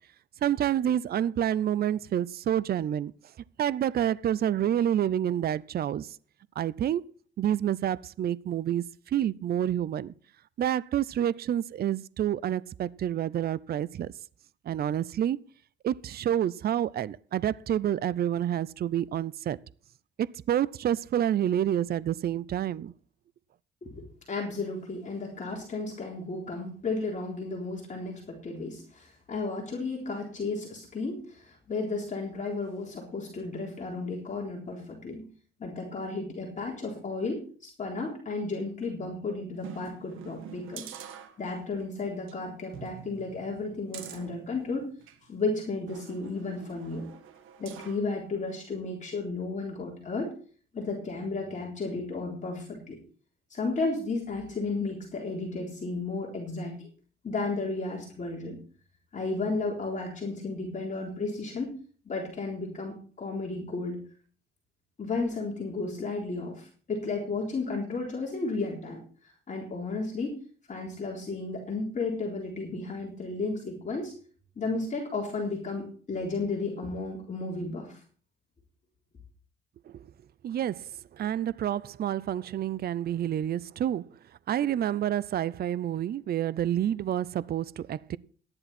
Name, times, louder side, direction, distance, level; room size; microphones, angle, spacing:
voice 1, 0.4-3.1 3.6-6.2 6.6-7.0 7.4-10.1 10.6-14.1 14.7-15.4 15.8-19.6 20.2-22.9 79.9-80.0 80.4-84.1 84.5-88.2, right 10 dB, 50° right, 0.5 m, -28 dB
voice 2, 23.8-35.2 35.6-40.9 41.4-44.9 45.3-47.1 47.6-50.3 50.7-53.0 53.5-56.9 57.2-58.6 59.1-61.8 62.1-64.0 65.0-69.0 69.5-70.4 70.7-74.1 74.6-78.0, left 3 dB, 40° left, 3.8 m, -33 dB
sound 1, 39.6-41.8 42.2-42.4 42.7-45.2 45.9-48.1 48.5-48.6, right 9 dB, 85° right, 1.6 m, -46 dB
14.0 x 10.5 x 4.3 m
cardioid pair, 90°, 20 cm